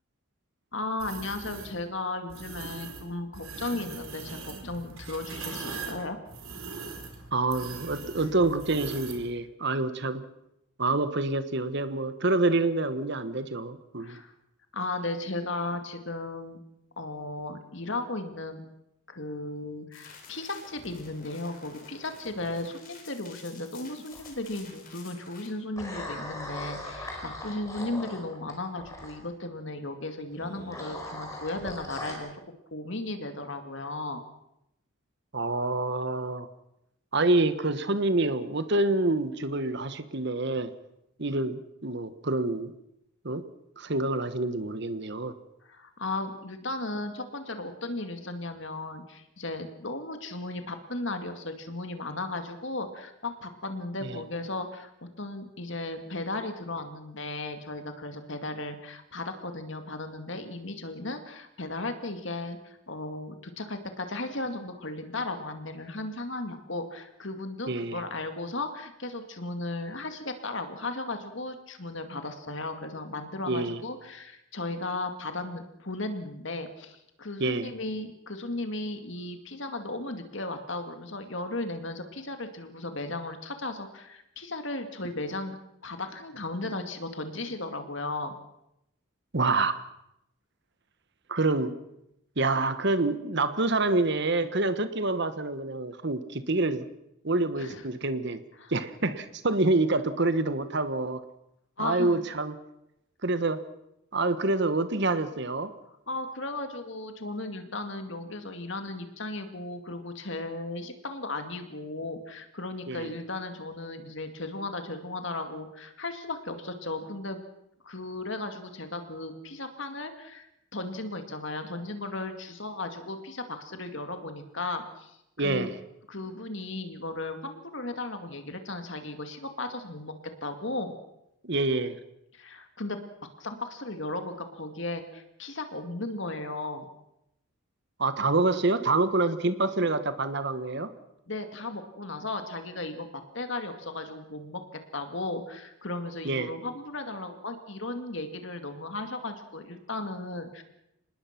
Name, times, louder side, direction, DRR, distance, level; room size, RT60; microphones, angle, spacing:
voice 1, 0.7-6.2 14.0-14.3 14.7-16.6 17.0-18.6 19.1-32.3 32.7-34.2 45.7-85.6 85.8-88.3 97.6-97.9 98.6-98.7 101.8-102.2 105.9-117.4 117.8-125.7 126.1-130.9 132.3-133.0 133.4-136.9 141.3-150.6, left 2 dB, 60° left, 7 dB, 2.3 m, -36 dB
sound 1, 1.0-1.7 2.3-3.0 3.3-9.3, right 4 dB, 80° right, 4.3 m, -40 dB
voice 2, 7.3-10.2 10.8-14.2 35.3-36.5 37.1-40.7 41.2-42.7 43.2-43.5 43.8-45.3 54.0-54.2 67.7-68.0 73.5-73.8 77.4-77.7 89.3-89.7 91.3-91.8 92.4-96.9 97.2-98.4 98.7-101.2 101.8-102.6 103.2-103.6 104.1-105.7 112.9-113.1 125.4-125.7 131.4-132.0 138.0-140.9 146.2-146.5, right 2 dB, 55° right, 11 dB, 1.3 m, -27 dB
sound 2, 19.9-25.5, left 4 dB, 40° left, 4.6 m, -50 dB
sound 3, 24.1-24.6 25.8-29.1 30.3-32.1, left 1 dB, 15° left, 4.7 m, -39 dB
26.0 x 20.0 x 6.0 m, 0.83 s
head